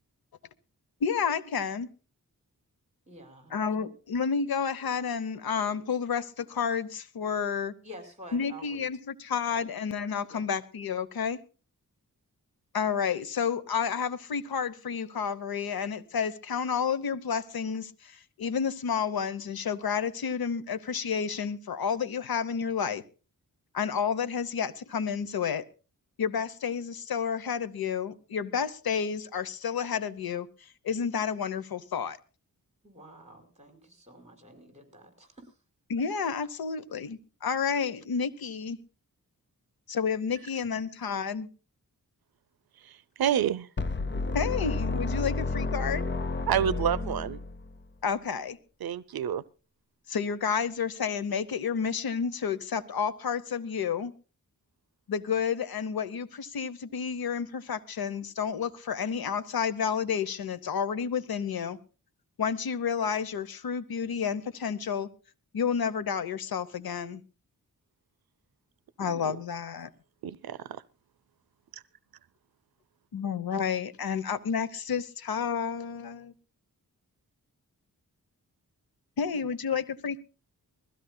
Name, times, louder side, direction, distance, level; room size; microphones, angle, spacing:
voice 1, 1.0-1.9 3.5-7.7 8.3-11.4 12.7-23.0 23.7-25.6 26.2-32.2 35.9-38.8 39.9-41.5 44.3-46.1 48.0-48.6 50.1-54.1 55.1-61.8 62.4-65.1 65.5-67.2 69.0-69.9 73.1-76.3 79.2-80.2, left 6 dB, 90° left, 0.9 m, -30 dB
voice 2, 3.1-3.9 7.8-8.9 9.5-9.6 10.3-10.5 32.8-35.6, equal, 20° right, 5.3 m, -49 dB
voice 3, 42.8-43.7 46.5-47.4 48.8-49.4 69.1-69.2 70.2-70.7 71.7-71.8, right 9 dB, 90° right, 0.6 m, -28 dB
sound 1, 43.8-47.8, left 3 dB, 30° left, 0.7 m, -31 dB
21.5 x 16.0 x 2.2 m
wide cardioid pair, 105°, 35 cm